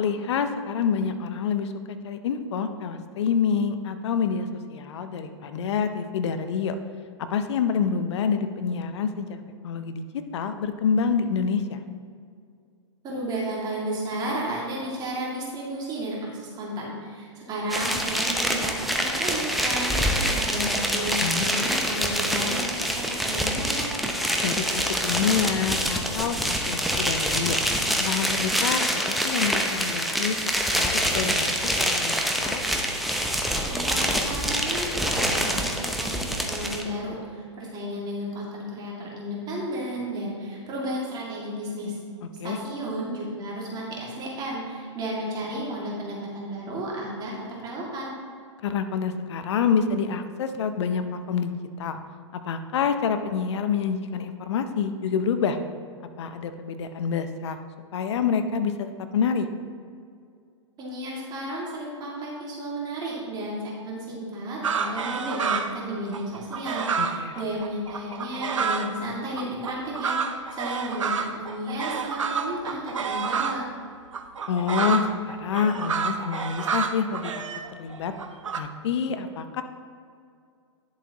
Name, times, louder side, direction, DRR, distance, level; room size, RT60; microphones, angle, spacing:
voice 1, 0.0-6.8 7.2-10.1 10.3-11.8 21.2-21.5 24.4-27.6 28.0-32.6 42.4-42.6 48.6-51.5 51.8-52.0 52.3-55.6 56.2-57.6 57.9-59.5 67.0-67.3 74.5-77.4 77.8-78.1 78.6-79.6, left 6 dB, 65° left, 9 dB, 0.8 m, -27 dB
voice 2, 13.0-22.7 23.0-23.9 33.7-41.9 42.4-47.3 47.6-48.1 60.8-70.1 70.5-73.7, right 1 dB, 25° right, -5 dB, 2.3 m, -33 dB
sound 1, 17.7-36.8, equal, ahead, 0.7 m, -26 dB
sound 2, 64.6-65.8 66.1-68.9 69.4-73.6 74.1-78.6, right 6 dB, 85° right, 0.7 m, -29 dB
11.0 x 7.3 x 3.0 m, 2.3 s
hypercardioid pair, 120°, 16 cm